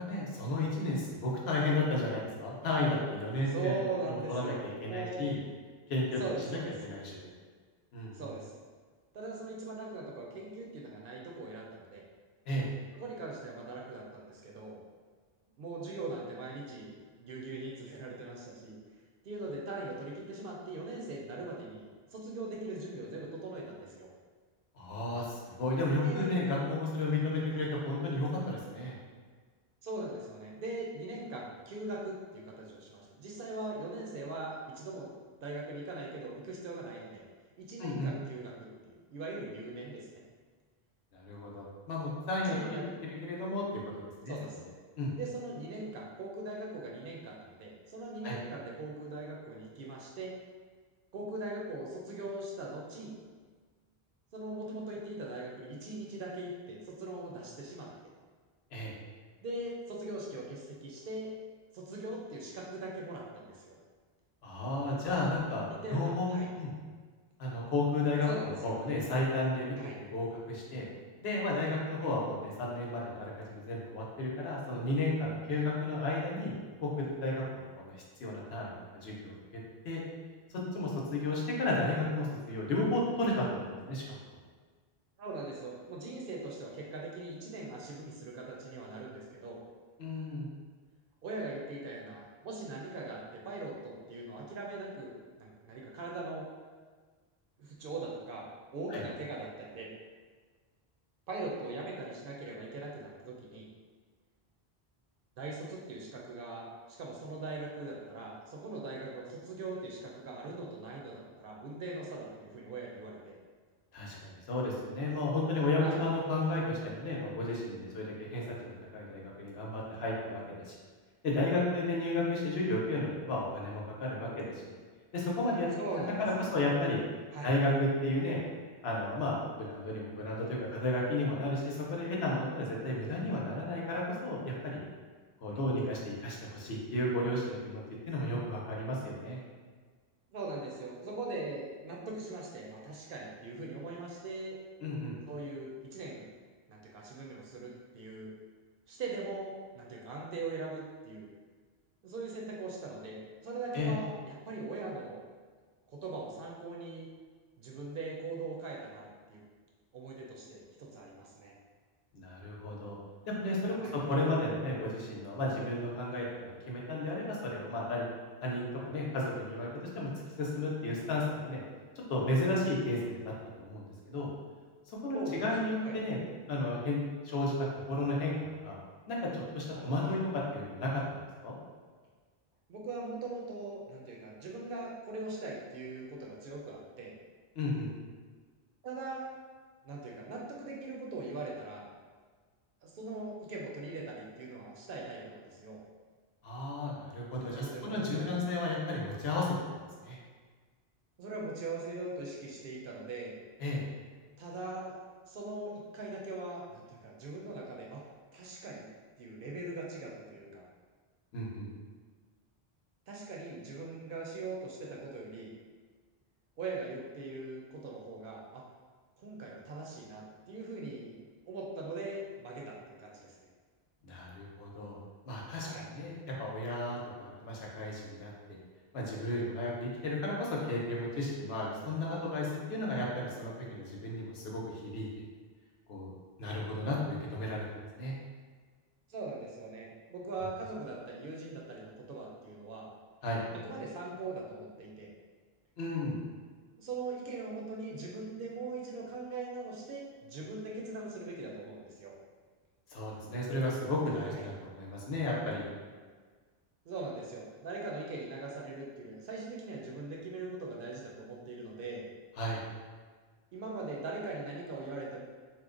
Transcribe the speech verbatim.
ね、そのいちねんすごく大変だったじゃないですか。単位だってよねんでもう取らなきゃいけないし、研究だってしなきゃいけそうですそうです。ないし。うんうん。そうです。ただその一番楽なところは研究っていうのがないとこを選んだので、ええ。そこに関してはまだ楽だったんですけど、もう授業なんて毎日ぎゅうぎゅうに詰められてましたし、っていうので単位を取り切ってしまって、よねんせいになるまでに卒業できる準備を全部整えたんですよ。ああ、すごい。でもよでくね、学校もそれを認めてくれてほんとに良かったですね。そうなんですよね。で、にねんかん休学っていう形をしました。実際はよねんせいは一度も大学に行かないけど、行く必要がないので、1年間うんうん。休学っていう、いわゆる留年ですね。なるほど。ま、もう単位は取り切っそのにねんてるけれどもっていうことですね、そうです。そこで。うん。で、そのにねんかん、航空大学校がにねんかんなので、その2はい。年間で航空大学校に行きまして、航空大学校を卒業した後、そのもともと行っていた大学にいちにちだけ行って、卒論を出してしまってええ。で、卒業式を欠席して、卒業っていう資格だけもらったんですよ。ああ、じゃあ、なんか、似たような、両方はい。うん。あの、航空大学校のそうなんですよ。方はね、最短で受はい。けて合格して、で、ま、大学の方はもうね、さんねんまでにあらかじめ全部終わってるから、そのにねんかんの休学の間に、航空大学校の方の必要な単位とか授業を受けて、そっちも卒業してから大学も卒業、両方取れたってことですね、しかも。そうなんですよ。もう人生としては結果的にいちねん足踏みする形にはなるんですけど、うーん。親が言っていたような、もし何かがあってパイロットっていうのを諦めなく、なん何か体の不調だとか、大はい。きな怪我だったりで、パイロットを辞めたりしなければいけなくなった時に、大卒っていう資格が、しかもその大学だったら、そこの大学の卒業っていう資格があるのとないのだったら、運転の差だっていうふうに親に言われて、確かにそうですよね。まあ、ほんとに親御はい。さんの考えとしてもね、ま、ご自身でそれだけ偏差値の高い大学に頑張って入ったわけだし、で、大学で入学して授業を受けるのにはお金もかかるわけだし、で、そこまでやってきたそうなんですよ。からこそ、やっぱりはい。大学っていうね、あの、まあ、ブランドにもブランドというか肩書きにもなるし、そこで得たものって絶対無駄にはならないからこそ、やっぱり、こう、どうにかして生かして欲しいっていうご両親の気持ちっていうのもよく分かりますよね。そうなんですよ。そこで納得しまして、ま、確かにっていうふうに思いまして、うんうん。そういういちねん、なんていうか、足踏みをするっていうしてでも、なんていうか、安定を選ぶっていう、そういう選択をしたので、それだけええ。はやっぱり親の言葉を参考に、自分で行動を変えたなっていう思い出として一つありますね。なるほど。でもね、それこはい。そこれまでのね、ご自身の、ま、自分の考えっていうのを決めたんであれば、それを、ま、他人他人とかね、家族に言われたとしても突き進むっていうスタンスもね、ちょっと珍しいケースになったと思うんですけど、そこのそうですね、違いによっはい。てね、あの、へん生じた心の変化とか、なんかちょっとした戸惑いとかっていうのはなかったんですか？僕はもともと、なんていうか、自分がこれをしたいっていうことが強くあって、うんうん。ただ、なんていうか、納得できることを言われたら、その意見も取り入れたりっていうのはしたいタイプなんですよ。ああ、なるほど。じゃ、そこの柔軟性はやっぱり持ち合わせてたんですね。それは持ち合わせようと意識していたので、ええ。ただ、そのいっかいだけは、なんていうか、自分の中で、あ、確かにっていうレベルが違ったというか、うんうん。確かに自分がしようとしてたことより、親が言っていることの方が、あ、今回は正しいなっていうふうに思ったので、曲げたっていう感じですね。なるほど。まあ、確はい。かにね、やっぱ親とか、ま、社会人になって、ま、自分よりも長く生きてるからこそ経験も知識もある、そんなアドバイスっていうのがやっぱりその時の自分にもすごく響いて、こう、なるほどなって受け止められたんですね。そうなんですよね。僕は家族だったり友人だったりの言葉っていうのは、はい。あくまで参考だと思っていて、うん。その意見をもとに自分でもう一度考え直して、自分で決断するべきだと思うんですよ。そうですね、それがすごく大はい。事だと思いますね、やっぱり。そうなんですよ。誰かの意見に流されるっていうよりは、最終的には自分で決めることが大事だと思っているので、はい。今まで誰かに何かを言われた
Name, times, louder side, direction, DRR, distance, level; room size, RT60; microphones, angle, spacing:
voice 1, 0.0-3.7 4.1-5.4 5.9-6.2 6.5-7.3 7.9-8.3 12.5-12.7 24.8-29.0 37.8-38.1 41.1-43.8 44.2-44.4 45.0-45.1 48.2-48.4 58.7-58.9 64.4-66.7 67.4-69.7 70.1-70.8 71.2-76.5 76.8-78.8 79.0-79.4 79.8-80.0 80.7-84.4 90.0-90.5 98.9-99.0 113.9-120.4 120.7-120.8 121.2-124.4 125.1-125.7 126.0-127.0 127.4-128.4 128.8-134.8 135.4-137.8 138.1-139.4 144.8-145.1 153.7-153.9 162.1-163.0 163.3-168.1 168.4-170.1 170.4-171.6 172.1-174.3 175.0-176.2 176.5-178.8 179.1-181.6 187.6-187.9 196.4-199.6 200.0-200.2 203.6-203.8 211.3-211.7 224.0-225.0 225.3-228.3 228.9-235.1 235.9-236.1 236.4-237.6 237.9-238.1 243.2-243.4 245.8-246.2 252.9-255.7 262.4-262.6, left 2 dB, 75° left, -3 dB, 1.0 m, -33 dB
voice 2, 3.5-5.3 6.2-6.7 8.1-8.5 9.1-12.0 12.9-14.8 15.6-18.8 19.2-21.9 22.1-24.1 26.0-26.3 27.5-27.6 29.8-35.1 35.4-37.2 37.6-40.2 42.4-43.0 44.3-44.6 45.2-50.3 51.1-53.2 54.3-57.9 59.4-61.3 61.7-63.8 65.7-66.5 68.2-68.7 69.8-70.0 75.5-75.7 85.2-89.6 91.2-95.1 95.4-96.5 97.6-98.4 98.7-99.9 101.3-103.7 105.4-113.4 115.8-116.0 125.7-126.7 127.3-127.5 135.5-135.6 140.3-144.6 145.3-146.2 146.7-148.3 148.9-151.3 152.0-155.2 155.9-157.1 157.6-159.4 159.9-161.6 163.8-164.0 175.1-176.0 179.7-180.1 182.7-187.1 188.8-189.3 189.8-191.9 192.8-195.8 197.5-198.5 201.2-203.4 204.4-205.0 205.3-208.0 208.3-208.9 209.2-210.7 213.1-215.5 216.6-218.6 219.2-221.2 221.5-223.5 225.6-225.9 239.1-242.9 243.5-245.1 246.8-252.1 254.3-254.5 256.9-262.1 263.5-265.2, right 2 dB, 65° right, -2 dB, 0.7 m, -41 dB
3.0 x 2.1 x 3.6 m, 1.5 s
omnidirectional pair, 1.1 m